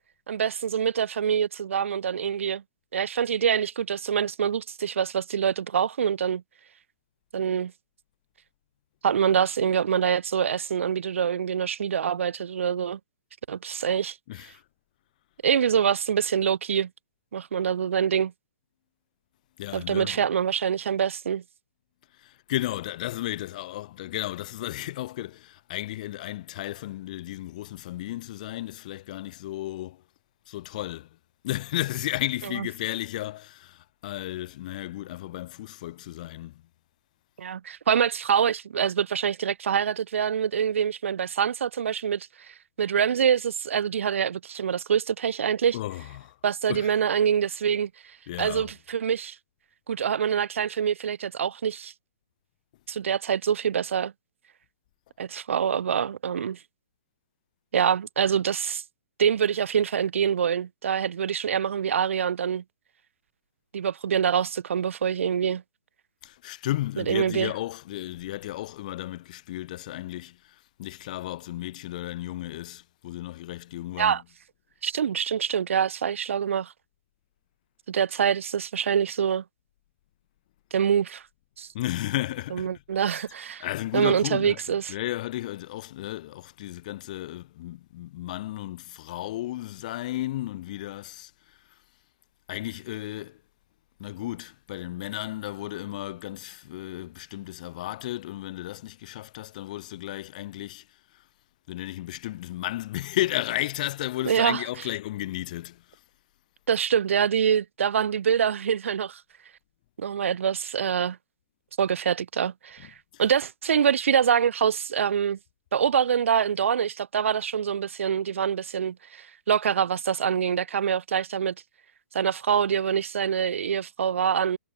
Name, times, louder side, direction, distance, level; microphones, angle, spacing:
voice 1, 0.3-2.6 2.9-6.4 7.3-7.7 9.0-13.0 13.5-14.2 15.4-16.9 17.3-18.3 19.7-21.4 32.6-32.7 37.4-45.8 46.4-47.9 48.4-49.4 49.9-51.9 52.9-54.1 55.2-56.6 57.7-58.8 59.2-62.6 63.7-65.6 67.0-67.5 74.0-74.2 74.8-76.7 77.9-79.4 80.7-81.2 81.6-81.7 82.5-83.7 83.9-84.9 104.3-104.6 106.7-109.2 110.0-111.2 111.8-112.9 113.2-115.4 115.7-121.5 122.1-124.6, right 8 dB, 70° right, 0.7 m, -25 dB
voice 2, 14.3-14.6 19.6-20.3 22.2-30.0 30.5-31.1 31.4-36.6 45.7-46.4 46.7-46.9 48.3-48.7 66.2-74.2 81.7-82.7 83.1-83.2 83.6-91.6 92.5-93.4 94.0-100.9 101.7-106.0 113.1-113.2, left 15 dB, 35° left, 0.6 m, -34 dB
hypercardioid pair, 165°, 7 cm